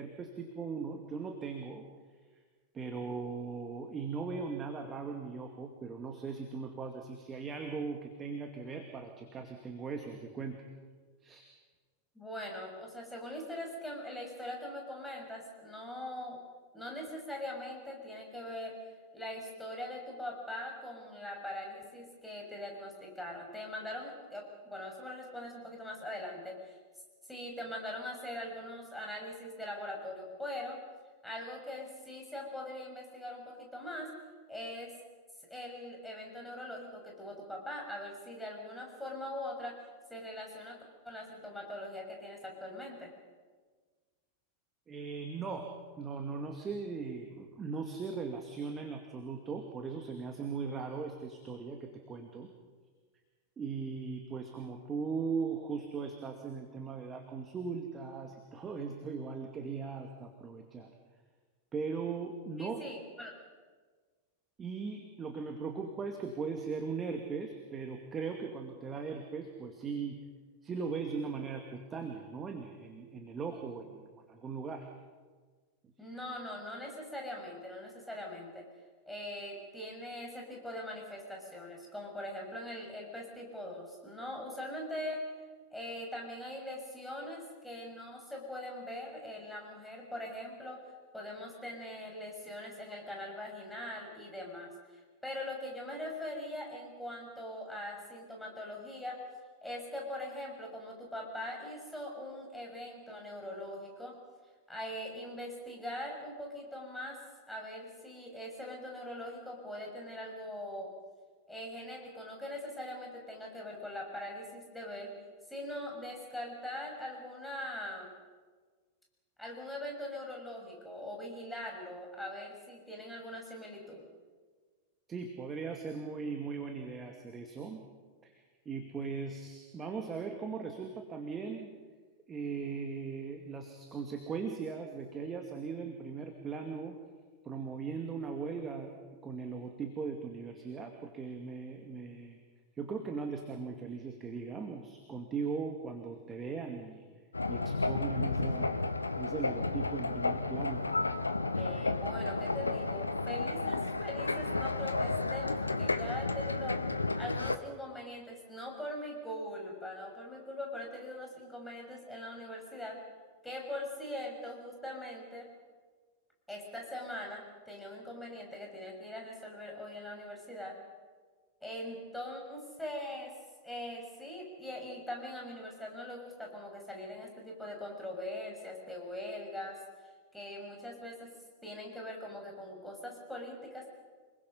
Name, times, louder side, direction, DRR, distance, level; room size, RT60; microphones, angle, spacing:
voice 1, 0.0-1.8 2.7-10.6 11.2-11.5 44.9-52.5 53.6-60.9 61.7-62.8 64.6-70.2 70.6-74.9 125.1-127.8 128.2-128.4 128.7-131.7 132.3-137.0 137.4-142.4 142.8-147.0 147.5-148.7 149.2-150.9, right 5 dB, 20° right, 4 dB, 2.4 m, -39 dB
voice 2, 12.1-16.4 16.7-18.8 19.1-26.8 27.3-30.8 31.2-34.1 34.5-34.9 35.4-39.8 40.1-40.8 41.0-43.1 62.6-63.4 76.0-78.7 79.1-85.2 85.7-90.8 91.1-99.2 99.6-104.1 104.7-107.2 107.5-110.9 111.5-115.1 115.5-118.1 119.4-124.0 151.6-156.8 157.1-163.0 163.4-165.5 166.5-170.8 171.6-173.3 173.6-179.8 180.3-181.3 181.6-183.9, left 1 dB, 5° left, -1 dB, 6.5 m, -42 dB
sound 1, 147.3-157.6, left 3 dB, 80° left, 0.9 m, -32 dB
29.0 x 21.0 x 5.6 m, 1.5 s
figure-of-eight pair, 90°, 0 cm